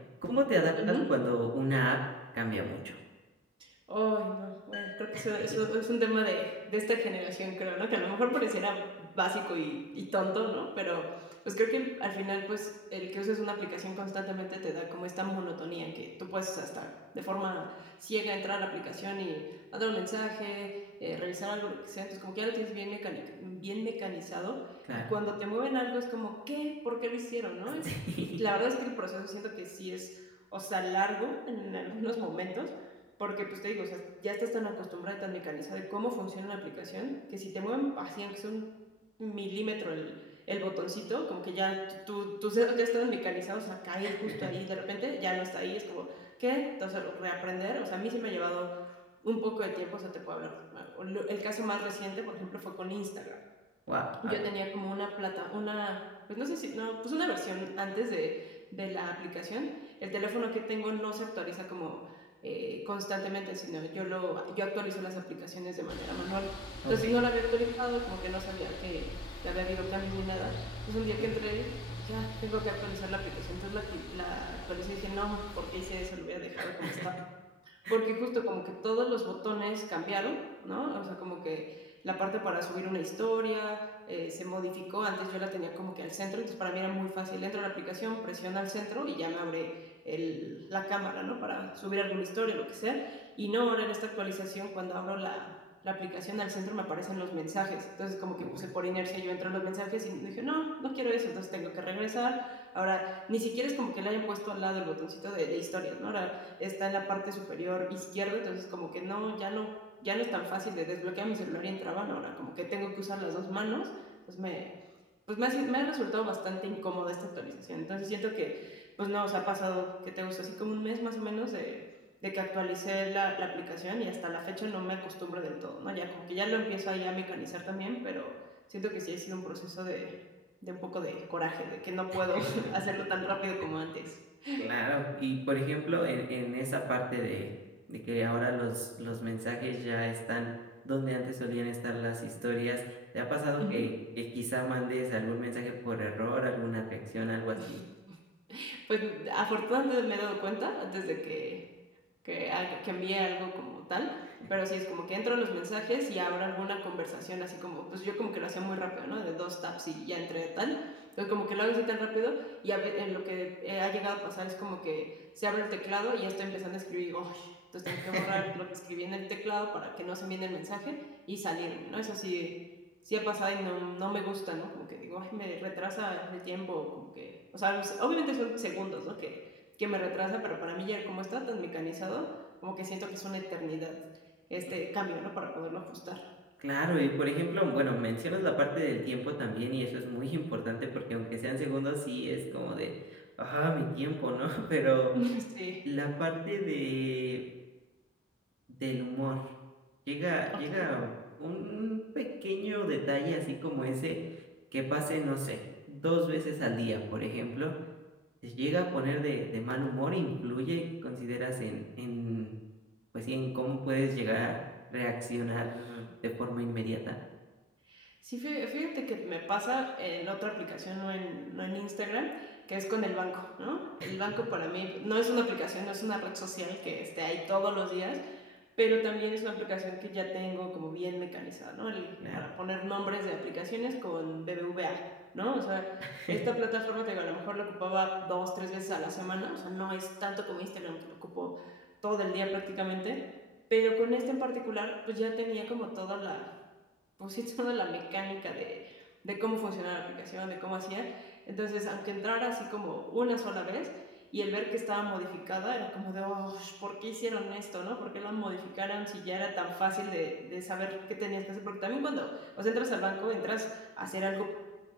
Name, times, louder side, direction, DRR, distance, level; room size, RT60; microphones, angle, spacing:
voice 1, 0.2-2.0 2.3-3.0 5.1-5.2 24.9-25.1 27.8-28.3 44.0-44.4 53.9-54.4 66.8-67.1 76.6-77.1 77.8-78.0 98.4-98.6 134.6-137.5 137.9-140.5 140.8-143.9 144.2-147.8 167.9-168.4 186.6-195.1 195.8-197.4 198.8-199.4 200.1-201.1 201.4-204.2 204.7-205.6 205.9-207.7 208.4-212.5 213.1-214.6 214.9-216.1 216.4-217.1 224.0-224.1 232.2-232.4 236.0-236.4, right 1 dB, 70° right, 1 dB, 2.3 m, -33 dB
voice 2, 3.6-16.9 17.1-24.6 25.1-27.8 28.2-30.2 30.5-32.9 33.2-38.6 39.2-40.1 40.5-53.3 54.2-56.0 56.3-66.5 66.9-69.1 69.4-71.7 72.0-77.0 77.7-80.4 80.6-95.5 95.8-109.7 110.0-113.9 114.3-114.6 115.3-119.9 120.2-121.8 122.2-128.3 128.7-130.1 130.6-134.2 134.4-134.7 143.6-143.8 147.6-147.8 148.1-148.2 148.5-151.6 152.2-171.0 171.3-172.5 173.1-179.4 179.8-182.3 182.6-184.0 184.5-186.3 195.1-195.8 200.7-200.9 217.9-235.0 235.3-243.2 243.7-246.5 247.2-253.9 254.3-264.5, right 1 dB, 30° right, 0 dB, 2.3 m, -35 dB
sound 1, 4.7-8.6, left 5 dB, 50° left, 2.1 m, -50 dB
sound 2, 65.9-76.1, left 1 dB, 35° left, 2.7 m, -42 dB
19.0 x 7.5 x 8.7 m, 1.2 s
head